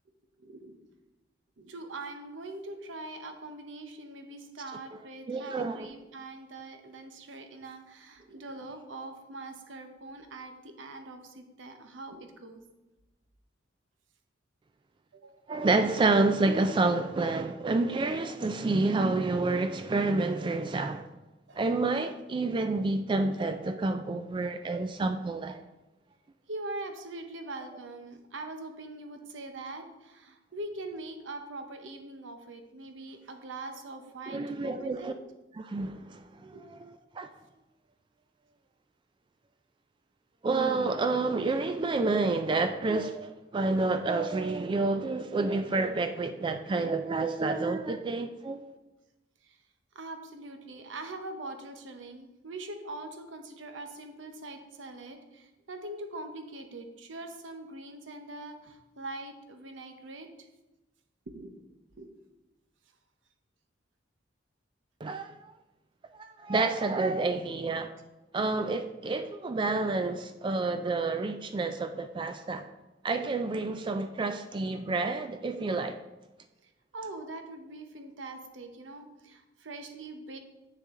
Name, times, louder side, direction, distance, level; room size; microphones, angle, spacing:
voice 1, 0.4-0.8 1.6-12.6 15.1-15.3 21.5-21.6 26.5-35.1 36.5-36.6 49.4-49.6 49.9-60.5 61.3-61.5 62.0-62.1 76.6-80.4, right 2 dB, 80° right, 0.8 m, -42 dB
voice 2, 5.3-5.9 15.5-21.1 21.5-25.6 34.3-35.1 35.6-36.9 37.1-37.3 40.4-48.6 65.0-65.5 66.1-67.9 68.3-72.7 73.0-76.0, right 3 dB, 25° right, 0.3 m, -29 dB
7.6 x 6.6 x 3.7 m
head